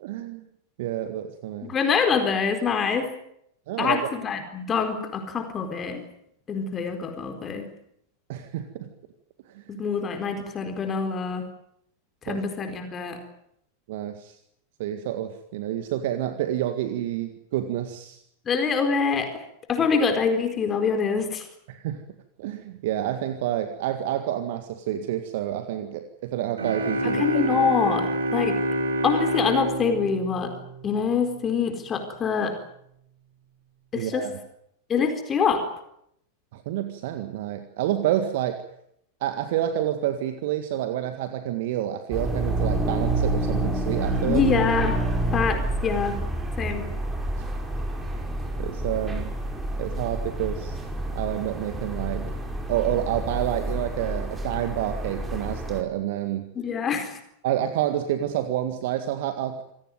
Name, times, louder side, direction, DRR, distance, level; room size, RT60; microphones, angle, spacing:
voice 1, 0.0-0.5 0.8-1.7 3.7-4.1 8.3-8.9 9.5-9.6 12.3-12.4 13.9-14.4 14.8-18.2 21.7-22.0 22.4-27.7 34.0-34.4 36.5-38.6 39.2-44.5 48.6-49.3 49.8-50.8 51.1-52.3 52.7-56.5 57.4-59.6, right 12 dB, 50° right, 9 dB, 1.9 m, -28 dB
voice 2, 1.6-3.1 3.8-6.0 6.5-7.6 9.7-11.4 12.2-13.2 18.5-19.4 19.7-21.4 27.0-28.6 29.0-30.5 30.8-32.6 33.9-34.3 34.9-35.7 44.3-45.0 45.3-46.2 46.6-46.8 56.5-57.2, left 5 dB, 25° left, 6 dB, 4.4 m, -25 dB
sound 1, 26.6-31.3, right 1 dB, 70° right, 4.2 m, -27 dB
sound 2, 42.1-55.8, right 2 dB, 15° right, 5.1 m, -28 dB
27.5 x 17.0 x 9.4 m, 0.75 s
figure-of-eight pair, 90°, 0 cm